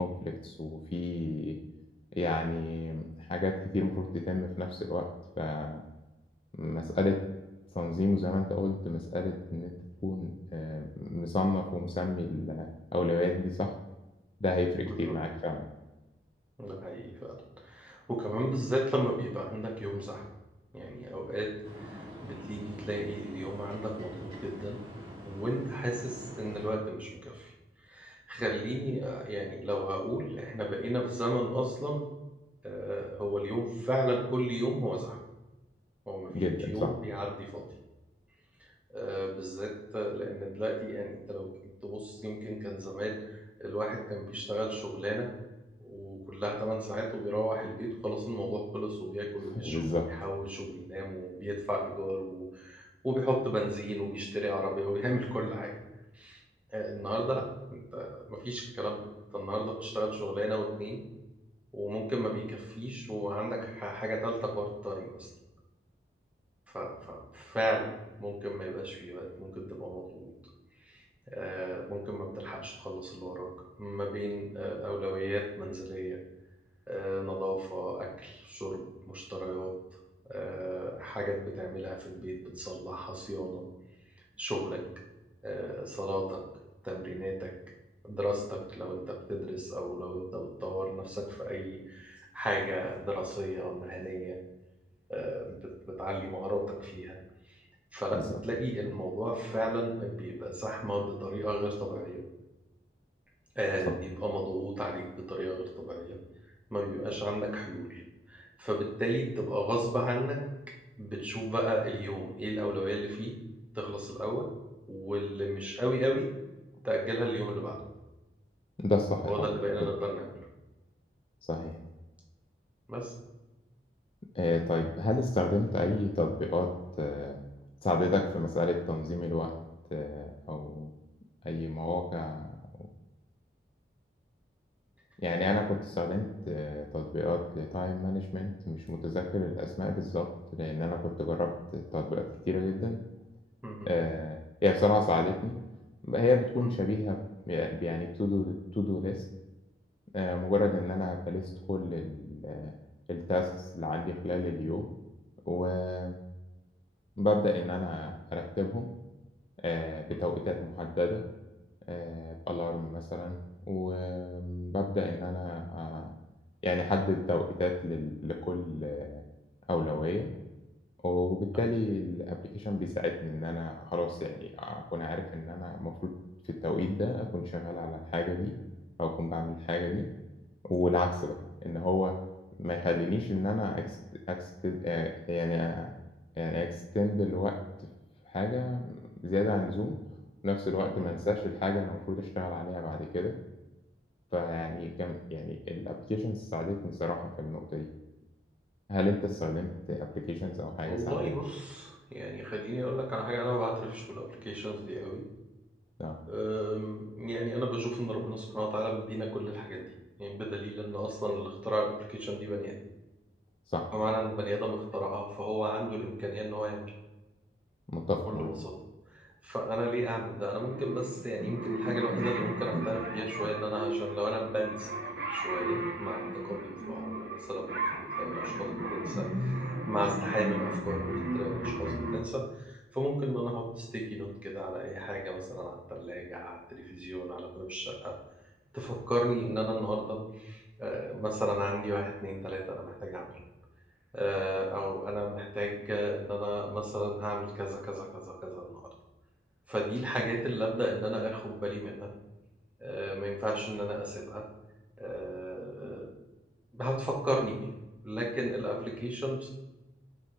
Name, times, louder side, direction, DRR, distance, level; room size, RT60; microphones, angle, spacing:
voice 1, 0.0-1.5 2.1-5.1 5.4-5.8 6.6-7.2 7.7-9.7 10.0-13.7 14.4-15.7 36.3-36.9 49.6-50.1 98.2-98.4 103.9-104.0 118.8-119.5 119.8-119.9 121.5-121.8 124.3-127.4 127.8-129.5 129.9-130.9 131.4-132.5 135.2-143.0 143.9-145.5 146.0-147.2 147.5-149.2 150.1-152.7 153.1-154.9 155.5-156.2 157.2-158.9 159.6-161.2 161.9-163.4 163.7-166.1 166.6-169.2 169.7-170.3 171.0-176.1 176.6-178.5 179.0-180.0 180.6-181.4 181.6-182.2 182.6-184.0 184.3-185.9 186.4-187.6 188.3-190.0 190.4-193.4 194.3-197.9 198.9-201.3 206.0-206.2 213.7-213.9 217.9-218.5, left 2 dB, 30° left, 4 dB, 0.4 m, -31 dB
voice 2, 16.6-20.2 20.7-24.8 25.2-27.5 27.9-32.1 32.6-35.2 36.1-36.4 36.7-37.7 38.6-41.6 41.8-45.3 45.8-55.8 56.1-56.4 56.7-59.0 59.3-61.0 61.7-65.3 66.7-70.3 70.9-76.2 76.9-80.0 80.3-83.6 84.4-84.8 85.4-86.4 86.8-87.5 88.0-94.4 95.1-97.2 97.5-97.6 97.9-102.2 103.5-106.2 106.7-108.0 108.3-113.4 113.7-114.5 114.9-116.3 116.8-117.8 119.3-120.4 122.9-123.1 143.6-143.9 146.6-146.7 190.8-191.1 200.8-205.2 206.3-209.9 210.2-212.8 213.9-216.9 218.3-218.8 219.1-224.9 225.3-238.1 238.7-243.4 244.1-248.9 249.7-252.1 252.8-254.4 255.0-256.1 256.7-257.7 258.0-259.5, equal, 10° right, -1 dB, 1.2 m, -34 dB
Loctudy small harbour, 21.6-26.7, equal, 30° right, 1.9 m, -45 dB
sound 1, 220.6-232.2, right 1 dB, 75° right, 1.2 m, -35 dB
7.1 x 3.4 x 4.5 m, 1.0 s
head